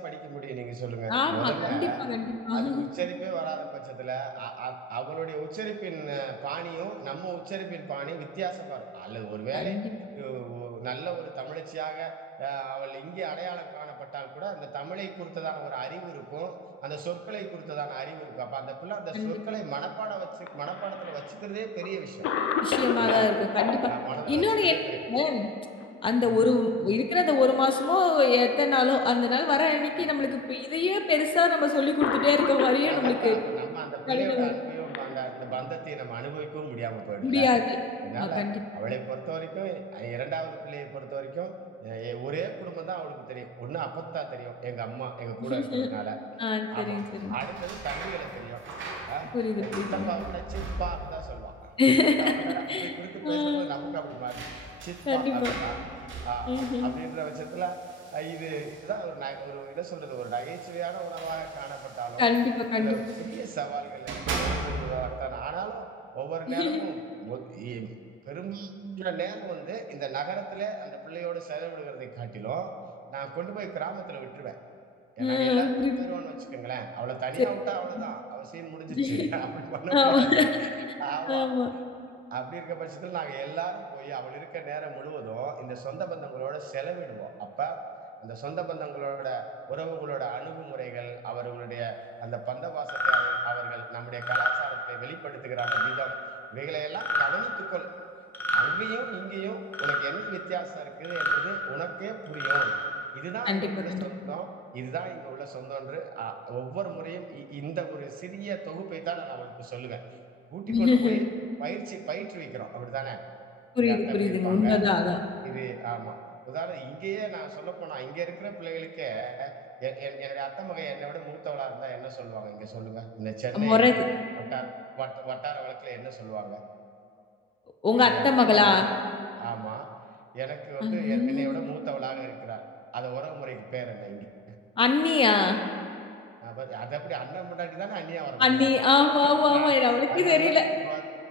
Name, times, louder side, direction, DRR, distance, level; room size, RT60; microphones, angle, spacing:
voice 1, 0.0-2.1 2.5-9.8 10.1-22.3 23.0-23.3 23.9-25.0 26.2-26.4 32.9-37.5 38.0-41.6 41.8-46.2 46.7-48.6 49.1-51.6 52.2-55.8 56.2-57.8 58.1-62.3 62.7-65.9 66.1-67.9 68.3-72.7 73.1-74.6 75.2-80.7 81.0-81.5 82.3-87.8 88.2-96.2 96.5-97.9 98.5-102.8 103.1-110.0 110.5-111.3 111.6-113.2 113.8-114.9 115.4-116.2 116.5-119.6 119.8-124.0 124.4-124.7 125.0-126.6 127.9-128.9 129.4-129.9 130.3-132.6 132.9-134.6 136.4-138.7 139.2-141.0, right 6 dB, 45° right, 9 dB, 0.4 m, -35 dB
voice 2, 1.1-2.9 9.5-9.9 19.1-19.4 22.6-23.9 24.3-24.7 25.1-25.5 26.0-33.4 34.1-34.5 37.2-37.8 38.2-38.6 45.4-45.9 46.4-47.4 49.3-50.1 51.8-52.3 52.7-52.9 53.2-53.7 55.1-55.5 56.5-56.9 62.2-63.0 66.5-66.8 75.2-76.0 78.9-79.3 79.9-80.5 81.3-81.7 103.5-104.1 110.7-111.2 113.8-115.2 123.5-124.0 127.8-128.9 130.8-131.7 134.8-135.6 138.4-140.7, left 4 dB, 25° left, 7 dB, 0.4 m, -24 dB
Cough, 20.4-21.3 21.8-21.9 22.2-23.8 25.6-26.1 26.4-26.5 27.3-28.0 28.8-28.9 30.0-30.1 31.2-31.4 32.0-33.3 34.2-35.7, left 6 dB, 85° left, 0.5 m, -30 dB
sound 1, 46.9-51.3 51.6-52.2 52.5-52.6 53.7-59.1 60.0-63.5 63.9-65.1, right 2 dB, 75° right, 1.0 m, -39 dB
sound 2, 92.9-93.2 94.2-94.5 95.6-95.9 96.9-97.3 98.3-98.7 99.7-100.0 101.0-101.4 102.3-102.7, equal, 10° left, 0.8 m, -26 dB
7.4 x 5.6 x 3.0 m, 2.4 s
cardioid pair, 90°, 20 cm